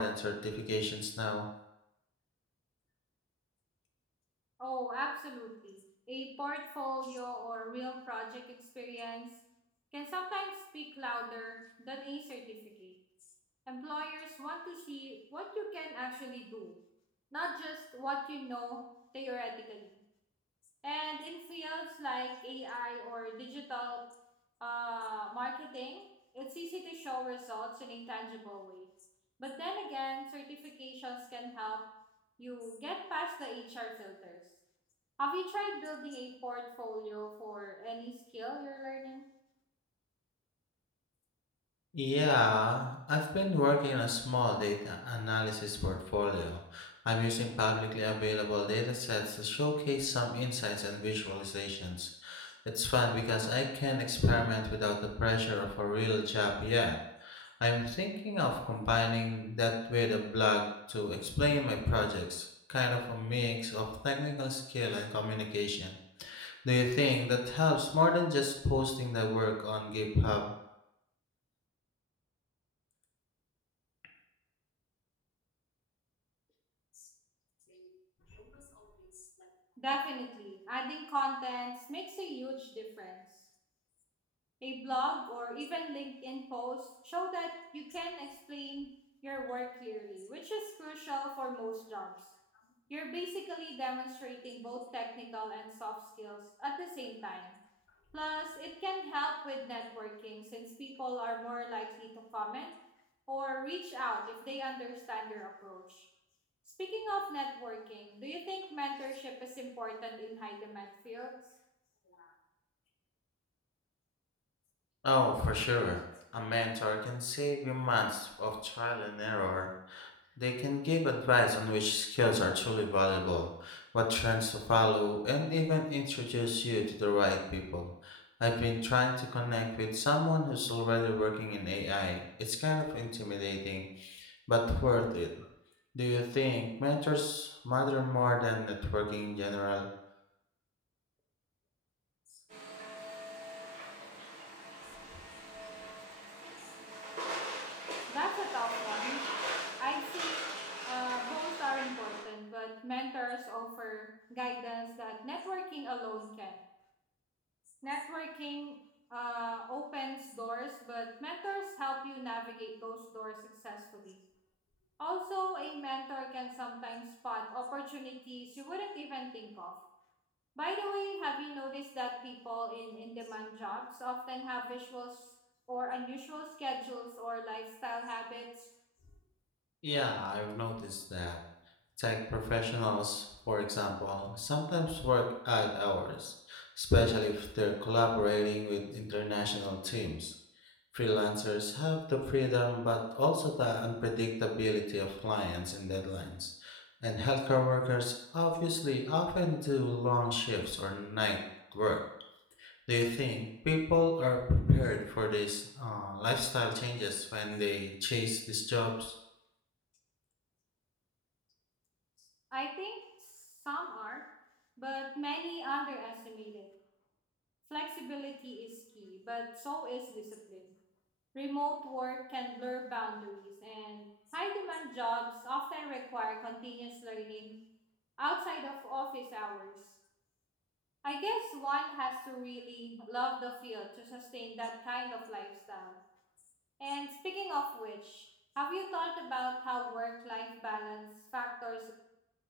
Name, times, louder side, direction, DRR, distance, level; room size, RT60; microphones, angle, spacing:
voice 1, 0.0-1.5 41.9-65.9 66.2-70.4 77.7-77.9 78.5-79.1 79.4-79.5 115.0-116.0 116.3-120.1 120.4-135.3 135.9-139.9 179.8-181.4 182.0-190.3 190.9-201.4 201.7-202.0 202.6-209.1, left 3 dB, 75° left, 4 dB, 0.4 m, -32 dB
voice 2, 4.6-9.3 9.9-12.9 13.7-16.8 17.3-18.8 19.1-20.0 20.8-24.0 24.6-26.0 26.3-28.9 29.4-31.8 32.4-34.4 35.2-39.2 79.8-83.2 84.6-88.9 89.2-92.1 92.9-97.6 98.1-102.1 102.3-102.7 103.3-106.0 106.8-111.3 148.1-149.2 149.8-150.5 150.9-156.6 157.8-158.8 159.1-163.4 163.6-164.2 165.0-169.7 170.6-175.3 175.7-178.5 212.5-213.0 213.7-214.2 214.8-216.7 217.7-218.7 218.9-220.7 221.3-227.5 228.2-229.8 231.0-235.9 236.8-238.3 238.6-241.1 241.3-241.9, equal, 5° right, -2 dB, 0.3 m, -40 dB
sound 1, 142.5-152.2, right 1 dB, 35° right, 0.7 m, -42 dB
4.0 x 2.0 x 2.6 m, 0.83 s
head